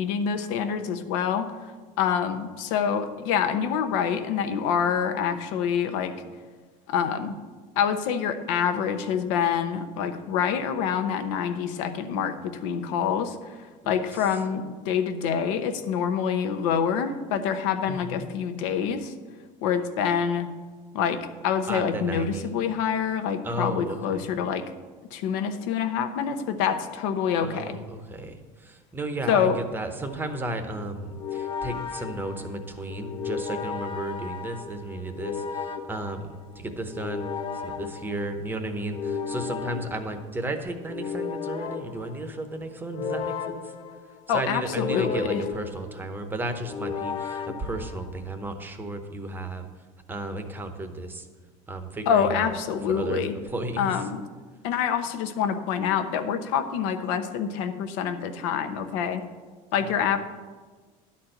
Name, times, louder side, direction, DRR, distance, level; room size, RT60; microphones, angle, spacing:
voice 1, 0.0-6.1 6.9-7.4 7.8-13.6 13.9-19.1 19.6-20.5 20.9-24.6 25.1-27.8 29.3-29.6 44.3-45.4 52.1-53.3 53.8-54.2 54.6-59.2 59.7-60.2, left 7 dB, 85° left, 9 dB, 0.9 m, -26 dB
voice 2, 17.9-18.3 21.7-22.5 23.4-24.2 27.4-28.4 28.6-37.2 37.6-43.6 44.3-49.7 50.1-51.2 51.7-52.5 52.9-53.9, right 1 dB, 10° right, 7 dB, 0.8 m, -33 dB
sound 1, 30.1-48.4, left 6 dB, 35° left, 0.6 m, -35 dB
11.0 x 4.3 x 7.8 m, 1.4 s
cardioid pair, 150°, 16 cm